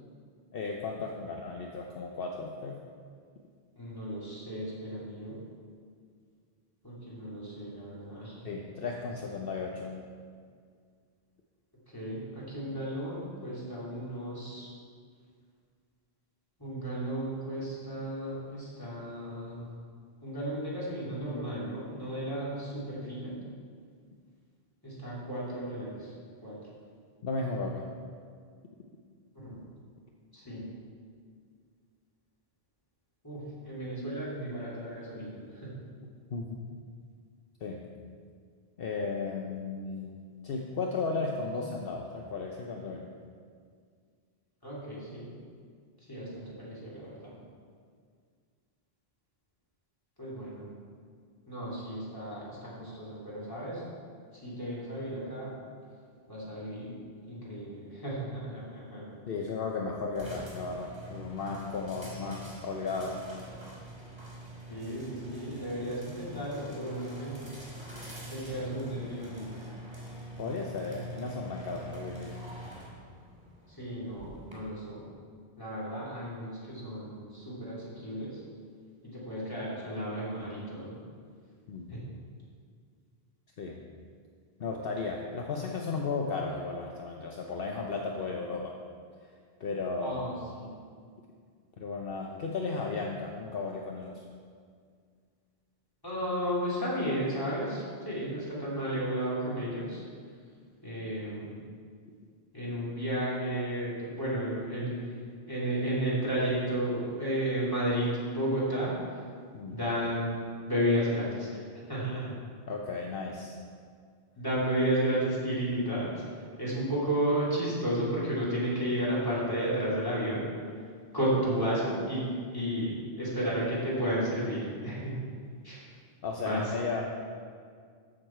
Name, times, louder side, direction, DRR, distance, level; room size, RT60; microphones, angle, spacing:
voice 1, 0.5-2.8 8.4-9.9 27.2-27.8 36.3-36.6 37.6-37.8 38.8-43.0 59.3-63.2 70.4-72.4 81.7-82.0 83.6-83.8 84.6-88.8 89.6-90.2 91.8-94.2 109.5-109.8 112.7-113.6 126.2-127.0, left 4 dB, 65° left, 0 dB, 1.0 m, -35 dB
voice 2, 3.8-5.4 6.8-8.4 11.9-14.7 16.6-19.7 20.2-23.4 24.8-26.1 26.4-26.6 29.4-29.6 30.3-30.6 33.2-35.7 44.6-45.3 46.1-47.3 50.2-50.7 51.5-53.8 54.4-55.5 56.3-56.9 57.3-59.2 64.7-67.5 68.3-69.5 73.7-75.1 75.6-78.4 79.0-81.0 81.9-82.0 90.0-90.7 96.0-100.0 100.8-101.4 102.5-105.1 105.5-109.0 109.7-110.3 110.6-111.5 111.9-112.3 114.3-120.4 121.1-122.2 122.5-125.1 125.6-125.8 126.4-126.7, right 1 dB, 20° left, -8 dB, 3.0 m, -33 dB
sound 1, 60.1-74.5, right 1 dB, 25° right, 3.3 m, -45 dB
13.5 x 6.5 x 4.5 m, 2.1 s
omnidirectional pair, 1.0 m